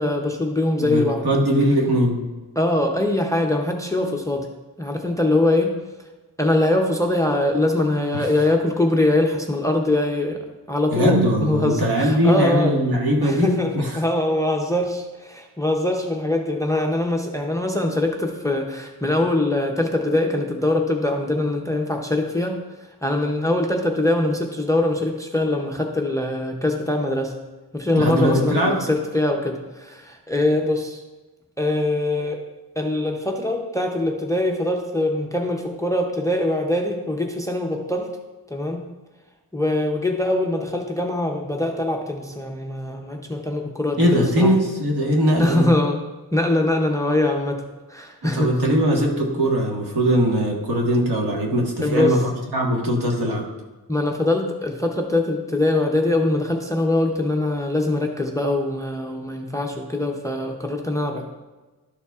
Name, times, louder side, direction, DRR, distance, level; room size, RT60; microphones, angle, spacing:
voice 1, 0.0-1.3 2.6-4.5 4.8-5.7 6.4-12.8 13.2-22.6 23.0-27.3 27.7-31.0 31.6-32.4 32.8-38.1 38.5-38.8 39.5-44.5 45.4-46.0 46.3-47.6 47.9-48.5 51.8-52.2 53.9-61.2, left 1 dB, 10° left, 3 dB, 0.5 m, -22 dB
voice 2, 0.8-2.2 8.1-8.3 10.9-13.9 27.9-28.8 44.0-45.7 48.2-53.4, equal, 70° right, -1 dB, 1.5 m, -20 dB
12.0 x 6.9 x 2.4 m, 1.2 s
wide cardioid pair, 170°, 39 cm